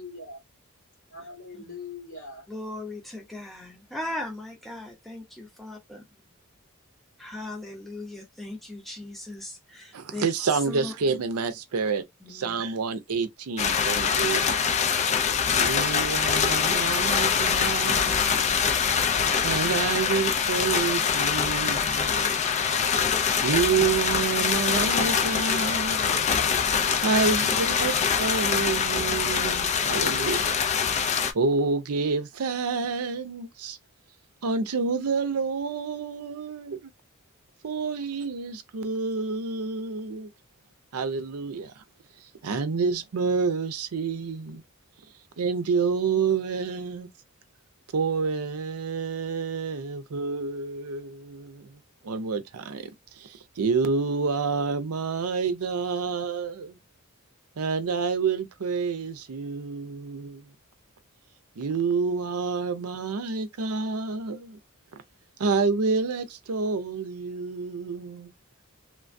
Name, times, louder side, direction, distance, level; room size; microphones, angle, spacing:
voice 1, 0.0-0.4 1.1-2.5, left 3 dB, 65° left, 1.9 m, -42 dB
voice 2, 2.5-6.1 7.2-10.3 10.7-10.9 12.2-12.6, left 1 dB, ahead, 0.7 m, -38 dB
voice 3, 9.9-14.4 15.5-18.4 19.4-22.2 23.4-26.1 27.0-27.9 28.2-30.6 30.9-33.8 34.4-36.9 37.6-40.3 40.9-41.8 42.4-44.6 45.4-47.1 47.9-56.8 57.6-60.4 61.6-64.6 65.4-68.3, right 4 dB, 85° right, 0.5 m, -28 dB
sound 1, 13.6-31.3, left 7 dB, 30° left, 0.3 m, -24 dB
3.2 x 2.2 x 2.5 m
head